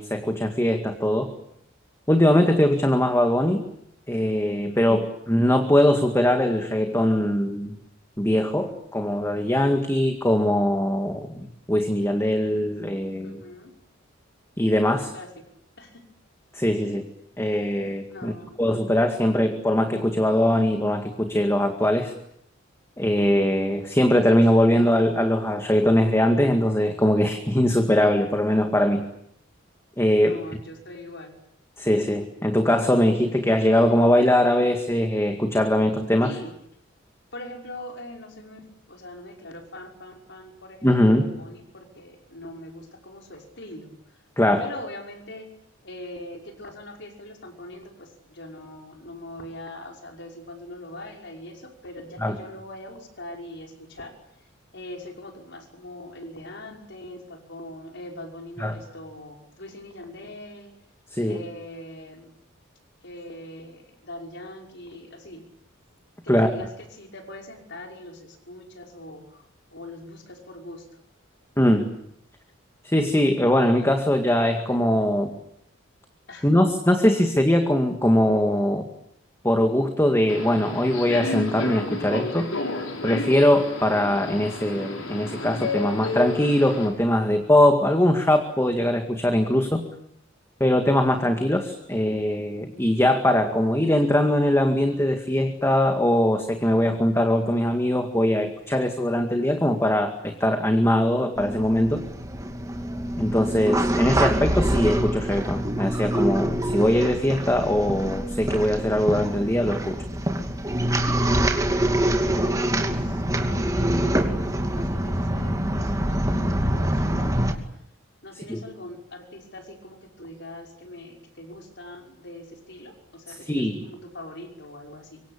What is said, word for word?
se escucha en fiestas, todo. Últimamente estoy escuchando más Bad Bunny, eh, pero no puedo superar el reggaetón viejo, como Daddy Yankee, como Wisin y Yandel, eh, y demás. Sí, sí, sí. Eh, no puedo superar siempre, por más que escuche Bad Bunny, por más que escuche los actuales, eh, siempre termino volviendo al- a, los a reggaetones de antes, entonces es como que insuperable, por lo menos para mí. Eh, No, yo estoy igual. sí, sí. En tu caso me dijiste que has llegado como a bailar a veces, eh, escuchar también estos temas. Sí, por ejemplo, eh, no soy muy, o sea, no me declaro fan, fan, fan, por ejemplo, de Bad Ujú, Bunny porque no me gusta como su estilo. Pero claro. obviamente eh, que tú vas a una fiesta y lo están poniendo, pues yo no, no me voy a, o sea, de vez en cuando uno lo baila y eso, pero ya que yo Ah, lo voy a buscar y escuchar, eh, soy como tú, más como el de antes, Bad Bunny, eh, Bad Bunny no, ah, esto, Wisin y Yandel, sí, eh, eh, Daddy Yankee, así, que tú digas claro. que sí te puedes sentar y los escuchas o, o los buscas por gusto. Mm. Sí, sí, eh, bueno, en mi caso ya es como, no, no sé si sería com- como por gusto de, bueno, hoy voy a sentarme a escuchar esto. Prefiero para, en ese, en ese caso, temas más tranquilos, como temas de pop, algún rap puedo llegar a escuchar incluso, pero temas más tranquilos. Eh, y ya para como ir entrando en el ambiente de fiesta o sé que me voy a juntar hoy con mis amigos, voy a escuchar eso durante el día como para estar animado para ese momento. Entonces, en ese aspecto sí escucho reggaetón. O sea, como si voy a ir de fiesta o sé que voy a hacer algo durante el día, lo escucho. ¿No tienes Sí, algún artista así como que tú digas que me, que te gusta de ese estilo? O sea, que digas como sí, tu favorito o algo así.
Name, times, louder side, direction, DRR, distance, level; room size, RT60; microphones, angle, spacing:
voice 1, 0.0-1.3 2.1-3.6 4.1-7.8 8.2-13.4 14.6-15.1 16.5-17.0 17.4-18.3 18.6-22.1 23.0-29.1 30.0-30.4 31.8-36.3 40.8-41.3 44.4-44.6 52.2-52.3 58.6-58.8 61.1-61.4 66.3-66.5 71.6-71.9 72.8-75.3 76.4-78.9 79.4-82.5 83.0-89.8 90.6-102.0 103.2-110.0 111.1-111.2 118.5-118.6 123.5-123.8, left 1 dB, 15° left, 6 dB, 2.0 m, -21 dB
voice 2, 13.2-13.7 15.0-15.3 15.8-16.0 18.1-18.6 30.2-31.3 36.2-36.5 37.3-44.2 44.6-45.5 45.8-54.1 54.4-60.7 61.3-62.3 63.0-65.4 66.2-70.9 76.3-76.5 111.2-117.9 118.2-125.2, left 1 dB, 60° left, 3 dB, 5.6 m, -42 dB
Subway metro underground, 80.3-86.9, left 3 dB, 85° left, 6.7 m, -31 dB
sound 1, 101.4-117.5, right 1 dB, 15° right, 2.5 m, -25 dB
25.5 x 24.0 x 8.7 m, 0.72 s
head